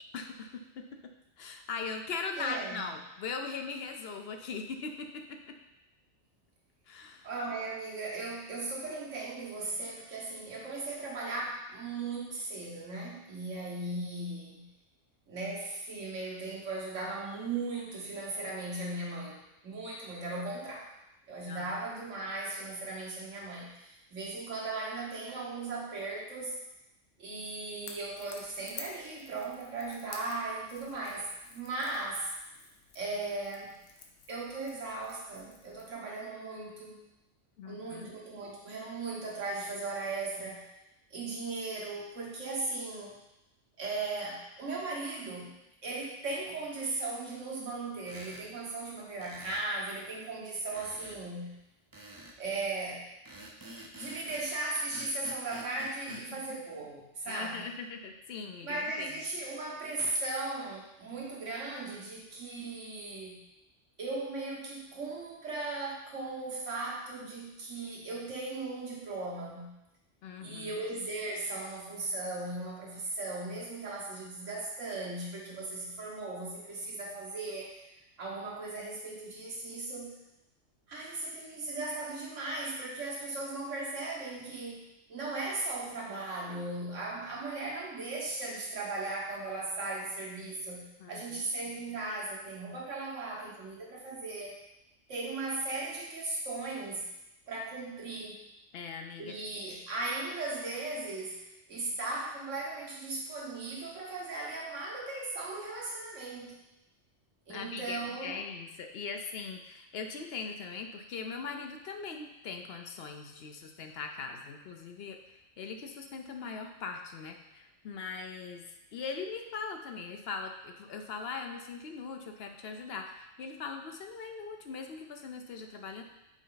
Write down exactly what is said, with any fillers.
Ai, eu quero nada. É. Não, eu me resolvo aqui. Ai, amiga, eu, eu super entendo você, porque assim, eu comecei a trabalhar muito cedo, né? E aí, nesse meio tempo, eu ajudava muito financeiramente a minha mãe. Muito, muito, era o contrário. Eu ajudava demais financeiramente a minha mãe. De vez em quando ela ainda tem alguns apertos e eu tô sempre ali, pronta pra ajudar e tudo mais. Mas, é, eu tô exausta, eu tô trabalhando muito, muito, muito, muito, correndo muito atrás de fazer hora extra e dinheiro, porque assim, é, o meu marido, ele tem condição de nos manter, ele tem condição de manter a casa, ele tem condição assim, é, de me deixar assistir Sessão da Tarde e fazer bolo, sabe? Sim. Mas existe uma pressão muito grande de que eu meio que cumpra com o fato de que eu tenho um diploma uhum. e eu exerça uma função, uma profissão, mesmo que ela seja desgastante, porque você se formou, você precisa fazer alguma coisa a respeito disso, isso... Ai, você tem me desgastado demais, porque as pessoas não percebem que não é só o trabalho. A, a mulher não deixa de trabalhar quando ela sai do serviço. A gente senta em casa, tem roupa para lavar, tem comida para fazer, tem uma série de questões para cumprir. É, amiga. E ainda às vezes está completamente disponível para fazer ali a manutenção do relacionamento. Amiga, então... é isso. E assim, eu te entendo também, porque meu marido também tem condições de sustentar a casa. Inclusive, ele que sustenta a maior parte, né? Mas... E ele me fala também, ele fala... Eu falo, ah, eu me sinto inútil, eu quero te ajudar. E ele fala, você não é inútil, mesmo que você não esteja trabalhando,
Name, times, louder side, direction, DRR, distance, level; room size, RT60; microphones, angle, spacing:
voice 1, 0.1-0.8 1.4-5.5 6.9-7.3 21.5-21.7 37.6-38.1 56.1-56.4 57.3-59.2 70.2-70.8 91.0-91.4 98.7-99.3 107.5-115.2 115.6-118.6 118.9-126.0, left 5 dB, 60° left, 5 dB, 0.8 m, -40 dB
voice 2, 2.4-2.8 7.2-14.6 15.3-19.4 19.6-20.9 21.3-26.6 27.2-32.3 33.0-33.8 34.3-37.0 37.7-40.7 41.1-43.1 43.8-45.5 45.8-51.5 52.4-53.0 53.9-57.7 58.6-63.4 64.0-69.7 70.4-77.8 78.2-80.2 80.9-84.8 85.1-94.5 95.1-97.1 97.5-98.4 99.2-106.6 107.5-108.5, right 2 dB, 80° right, -4 dB, 1.7 m, -37 dB
Crackle / Crack, 27.8-35.9, left 5 dB, 80° left, 1.1 m, -51 dB
sound 1, 48.0-48.5 49.2-49.7 50.7-51.2 51.9-52.4 53.2-54.5 54.9-56.2, right 1 dB, 25° right, 0.5 m, -48 dB
6.3 x 4.2 x 3.9 m, 0.91 s
omnidirectional pair, 1.3 m